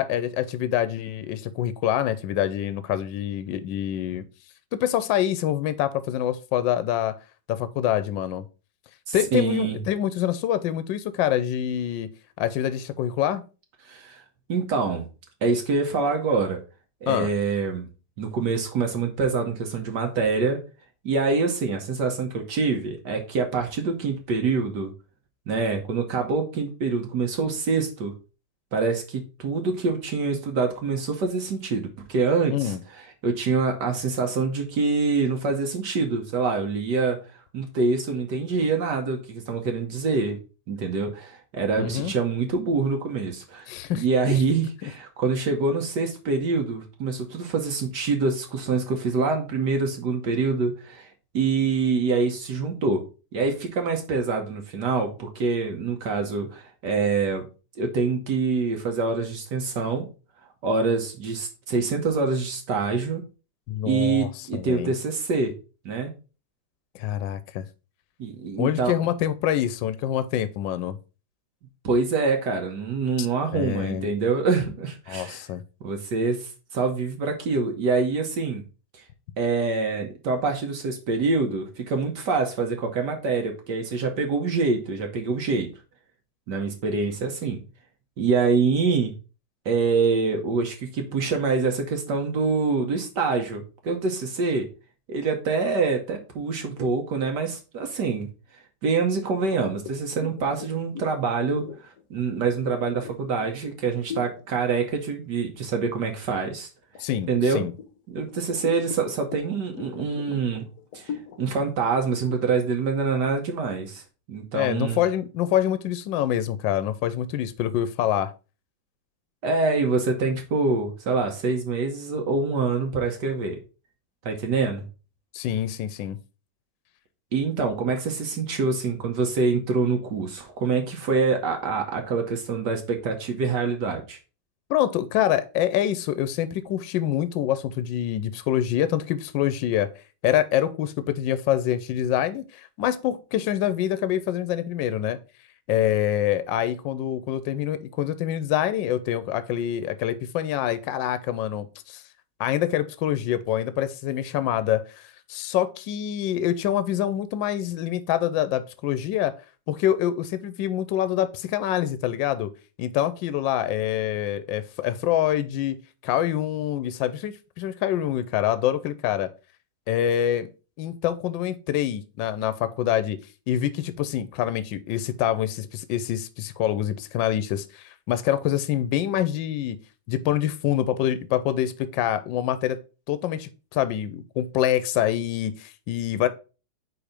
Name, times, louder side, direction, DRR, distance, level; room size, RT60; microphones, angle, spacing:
voice 1, 0.0-4.2 4.7-7.1 7.5-8.4 9.1-12.1 12.4-13.4 17.1-17.3 32.5-32.8 41.8-42.1 43.7-44.4 44.8-44.9 63.7-64.9 67.0-67.6 68.6-71.0 73.2-73.3 73.5-74.1 75.1-75.6 107.0-107.3 107.5-107.7 114.5-118.3 125.3-126.2 134.7-139.9 140.2-145.2 145.7-152.0 152.4-159.3 159.7-162.5 162.8-169.3 169.9-170.5 170.8-173.2 173.5-179.8 180.1-182.8 183.1-186.3, left 11 dB, 80° left, 13 dB, 1.3 m, -25 dB
voice 2, 9.1-9.8 13.9-14.2 14.5-15.0 15.4-16.6 17.0-17.9 18.2-20.6 21.0-24.9 25.5-28.1 28.7-40.4 40.7-51.1 51.3-53.0 53.3-57.5 57.8-60.1 60.6-63.2 63.9-65.6 65.8-66.1 68.2-68.9 71.8-75.4 75.8-78.6 79.4-85.7 86.5-87.6 88.2-89.1 89.6-94.7 95.1-98.3 98.8-101.7 102.1-106.7 107.3-107.7 108.1-110.6 110.9-114.0 114.3-115.0 119.4-123.6 124.2-124.8 127.3-134.2, right 4 dB, 65° right, 4 dB, 1.6 m, -25 dB
sound 1, 99.3-104.5 104.9-105.2 105.6-106.4 106.9-113.6, left 7 dB, 65° left, 1.1 m, -41 dB
5.0 x 4.4 x 5.0 m, 0.33 s
omnidirectional pair, 2.1 m